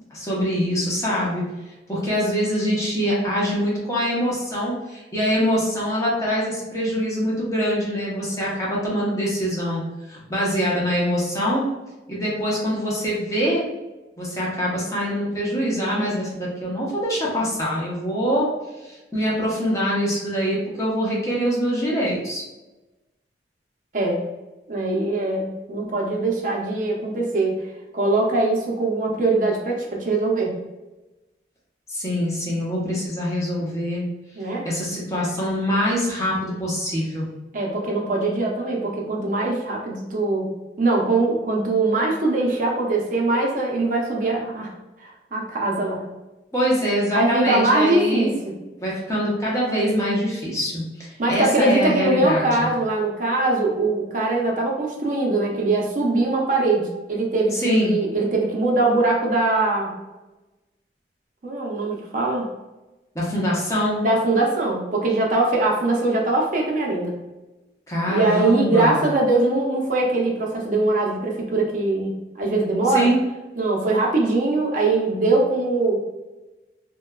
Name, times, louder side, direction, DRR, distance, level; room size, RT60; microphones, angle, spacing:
voice 1, 0.1-1.4 1.9-9.8 10.1-11.7 12.1-13.6 14.2-18.5 18.8-22.4 31.9-34.1 34.6-37.3 46.5-48.3 48.8-52.7 57.6-58.0 63.1-64.0 67.9-69.0 72.9-73.2, equal, 20° left, -6 dB, 0.7 m, -24 dB
voice 2, 24.7-27.6 27.9-30.5 34.3-34.7 37.5-40.5 40.8-44.7 45.0-46.0 47.1-48.5 51.2-59.9 61.4-62.5 64.0-67.1 68.1-73.1 73.6-76.0, right 2 dB, 45° right, -1 dB, 0.6 m, -22 dB
2.9 x 2.2 x 2.2 m, 1.1 s
head